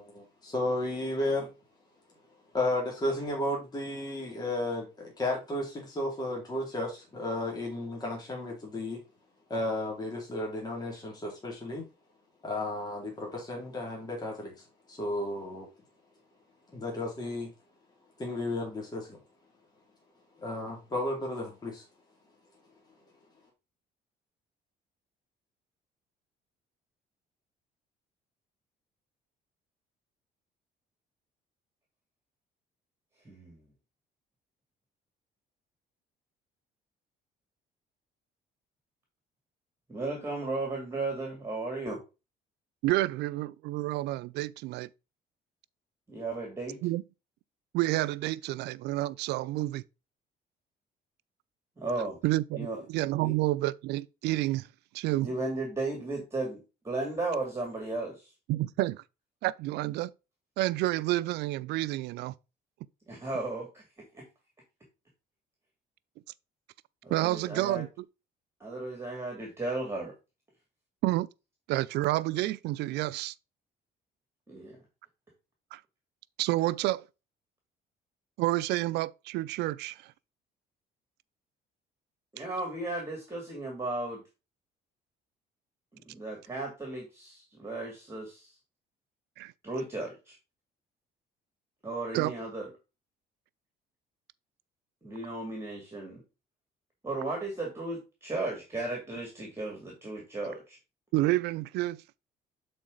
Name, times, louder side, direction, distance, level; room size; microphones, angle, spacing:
voice 1, 0.0-1.5 2.5-9.0 9.5-11.8 12.4-14.6 14.9-15.7 16.7-17.5 18.2-19.2 20.4-21.8, left 1 dB, 25° left, 2.4 m, -33 dB
voice 2, 33.2-33.6 39.9-42.0 46.1-46.8 51.8-52.2 52.5-52.8 53.2-53.3 55.2-56.6 56.8-58.3 63.1-63.8 64.1-64.2 67.0-67.8 68.6-70.1 74.5-74.8 82.3-84.2 85.9-88.6 89.6-90.4 91.8-92.7 95.0-96.2 97.0-100.8, right 2 dB, 15° right, 2.5 m, -35 dB
voice 3, 42.8-44.9 46.8-47.0 47.7-49.8 52.2-54.7 54.9-55.3 58.5-59.0 59.4-60.1 60.6-62.3 67.1-68.0 71.0-71.3 71.7-73.3 75.7-75.8 76.4-77.1 78.4-80.1 89.4-89.5 92.1-92.3 101.1-102.2, right 17 dB, 80° right, 0.4 m, -29 dB
7.1 x 4.4 x 3.8 m
cardioid pair, 110°, 17 cm